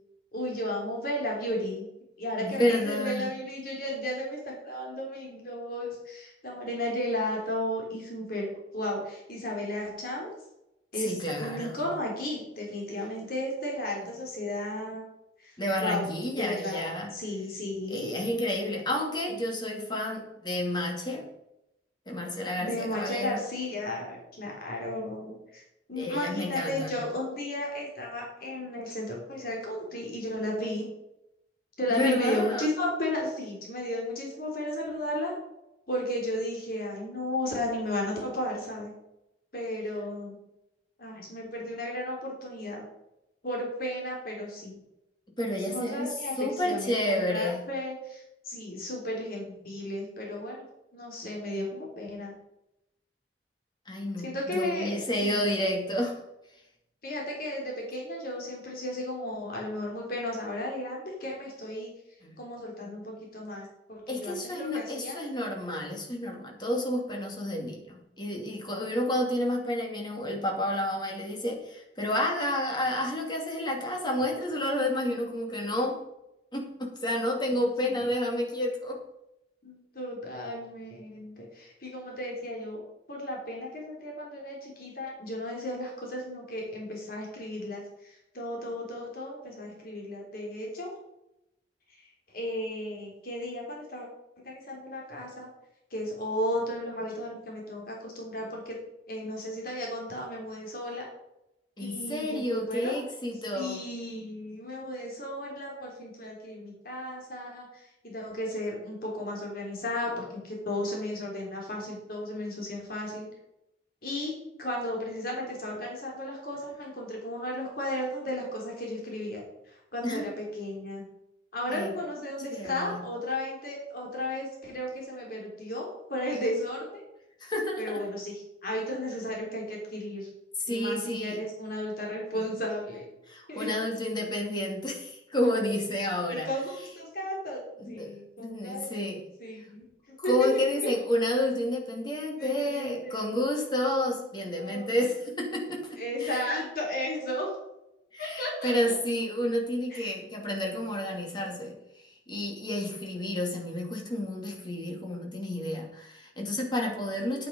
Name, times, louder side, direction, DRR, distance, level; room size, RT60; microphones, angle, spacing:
voice 1, 0.3-1.9 2.2-10.3 10.9-15.0 15.4-16.1 16.4-16.8 17.1-18.1 22.6-25.6 25.9-30.9 31.8-35.3 35.9-38.9 39.5-40.4 41.0-42.8 43.4-44.8 45.5-50.6 50.9-52.3 54.2-55.5 57.0-61.9 62.4-65.2 77.6-77.9 79.6-82.8 83.1-90.9 92.0-94.1 94.4-95.5 95.9-98.8 99.1-101.1 101.8-103.0 103.5-113.3 114.0-114.3 114.6-121.1 121.5-127.0 127.8-130.3 130.7-133.0 133.5-133.7 136.3-137.6 137.9-138.9 139.4-140.5 142.4-143.5 144.6-144.9 146.0-147.5 148.2-149.0 149.9-150.1, left 1 dB, 55° left, -1 dB, 3.4 m, -34 dB
voice 2, 2.4-3.3 11.0-11.9 15.6-17.1 17.9-21.2 22.1-23.4 25.9-27.0 31.9-32.7 45.4-47.6 53.9-56.2 62.2-62.4 64.1-76.0 76.5-79.0 101.8-103.8 120.0-120.2 121.7-121.9 122.5-123.0 127.4-128.0 130.7-131.4 132.4-132.5 133.3-136.5 137.8-139.2 140.3-146.4 148.1-157.5, left 1 dB, 25° left, 0 dB, 2.6 m, -30 dB
9.6 x 9.2 x 5.4 m, 0.86 s
head